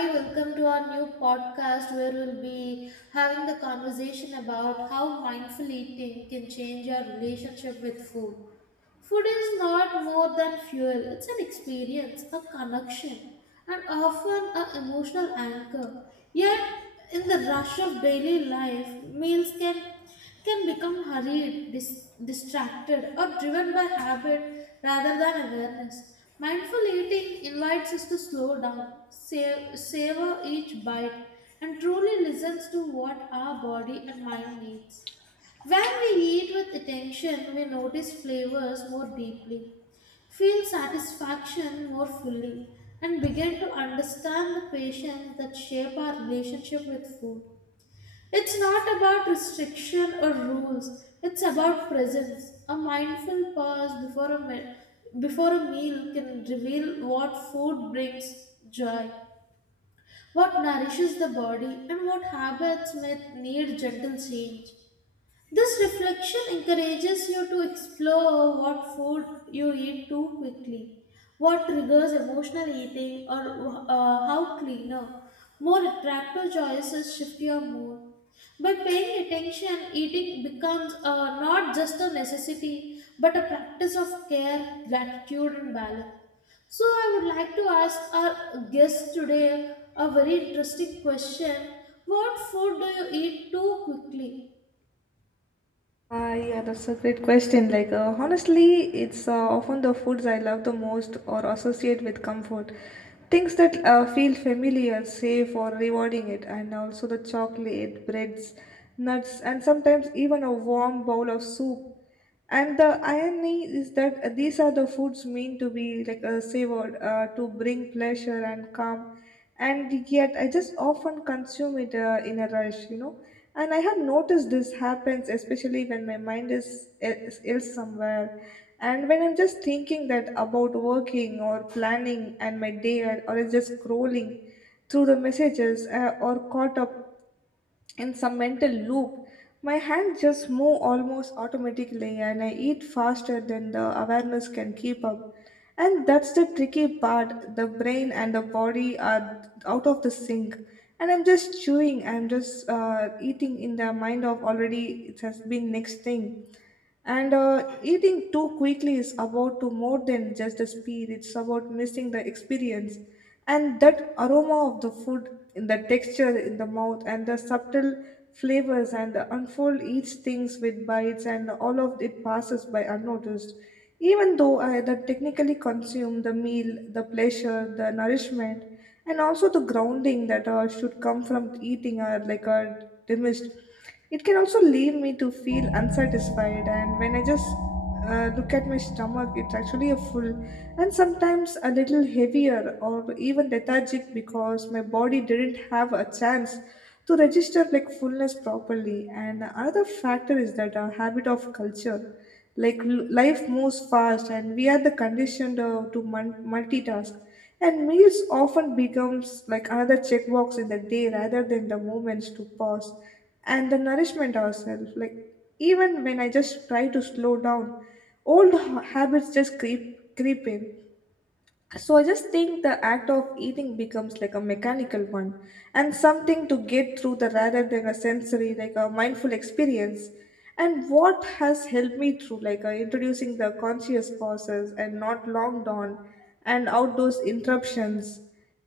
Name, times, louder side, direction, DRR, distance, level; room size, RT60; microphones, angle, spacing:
voice 1, 0.0-8.4 9.1-13.2 13.7-15.9 16.3-16.7 17.0-21.9 22.2-26.0 26.4-28.8 29.2-31.1 31.6-35.0 35.6-39.6 40.3-42.6 43.0-47.4 48.1-50.9 51.2-54.6 55.1-58.3 58.7-59.1 60.1-64.6 65.5-70.9 71.4-75.1 75.4-78.0 78.4-86.1 86.7-89.6 89.9-91.7 92.1-94.4, left 2 dB, 45° left, -2 dB, 2.6 m, -27 dB
voice 2, 96.1-108.3 108.7-111.8 112.5-119.0 119.6-123.1 123.5-126.7 127.0-134.4 134.9-136.9 138.0-139.1 139.6-145.2 145.8-149.3 149.6-150.5 151.0-156.3 157.1-162.9 163.5-165.2 165.6-168.0 168.4-173.4 174.0-178.6 179.1-182.8 183.1-183.4 184.1-187.5 188.0-190.3 190.8-196.5 197.1-202.0 202.6-207.1 207.6-212.3 212.6-212.9 213.5-215.1 215.6-217.7 218.3-219.8 220.2-220.7 221.7-225.3 225.7-230.0 230.6-236.0 236.5-238.1, left 1 dB, 5° left, 0 dB, 2.0 m, -25 dB
sound 1, 185.5-191.4, left 2 dB, 60° left, 4.7 m, -30 dB
29.0 x 24.0 x 3.9 m, 0.83 s
head